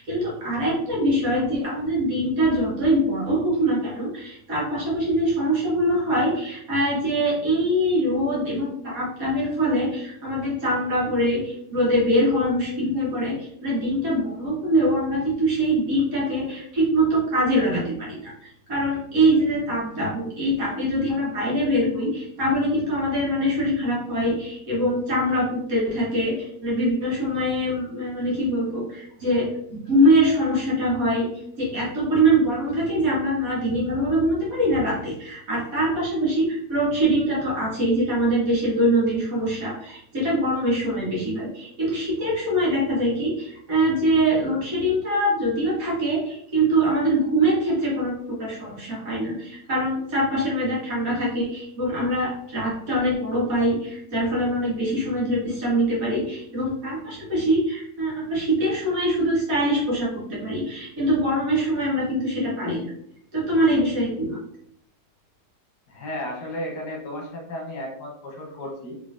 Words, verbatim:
কিন্তু আরেকটা বিষয় যে আমাদের দিনটা যতই বড় হোক না কেন, তার পাশাপাশি যে সমস্যাগুলো হয় আ যে এই রোদ এবং তাপদাহের ফলে আমাদের চামড়া পড়ে রোদে বের হওয়া মুশকিল হয়ে পড়ে। মানে দিনটা বড় হলেও আমরা কিন্তু সেই দিনটাকে ঠিকমতো কাজে লাগাতে পারি না। কারণ এই যে, যে তাপদাহ, এই তাপে যদি আমরা বাইরে বের হই তাহলে কিন্তু আমাদের মানে শরীর খারাপ হয় এবং চামড়া পুড়তে থাকে। মানে বিভিন্ন সময়ে মা মানে কি বলবো যে ঘুমের সমস্যাটা হয় যে এত পরিমাণ গরম থাকে যে আমরা না দিনে ভালোভাবে ঘুমাতে পারি না রাতে। আর তার পাশাপাশি লোডশেডিং টা তো আছেই যেটা আমাদের দেশের দৈনন্দিন সমস্যা। যেটা গরমের সময় বেশি হয়। কিন্তু শীতের সময় দেখা যায় কি আ যে লোডশেডিং টা যদিও থাকে কিন্তু আমাদের ঘুমের ক্ষেত্রে কোন প্রকার সমস্যা হয় না। কারণ চারপাশের ওয়েদার ঠান্ডা থাকে এবং আমরা রাতটা অনেক বড় পাই। যার ফলে আমরা অনেক বেশি সময় ধরে বিশ্রাম নিতে পারি এবং তার পাশাপাশি আ আমরা শীতের সময় শুধু স্টাইলিশ পোশাক পরতে পারি। কিন্তু গরমের সময় আমরা কিন্তু সেটা পারি না। তো তোমার এই বিষয়ে কি মত? হ্যাঁ, আসলে এখানে তোমার সাথে আমি একমত পোষণ করছি।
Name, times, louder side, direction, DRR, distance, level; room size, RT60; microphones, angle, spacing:
voice 1, 0.0-18.3 18.7-31.3 31.6-62.9 63.3-64.4, right 1 dB, 55° right, -5 dB, 1.7 m, -23 dB
voice 2, 65.9-68.9, left 1 dB, 70° left, -1 dB, 1.5 m, -34 dB
3.8 x 3.7 x 2.5 m, 0.71 s
omnidirectional pair, 1.9 m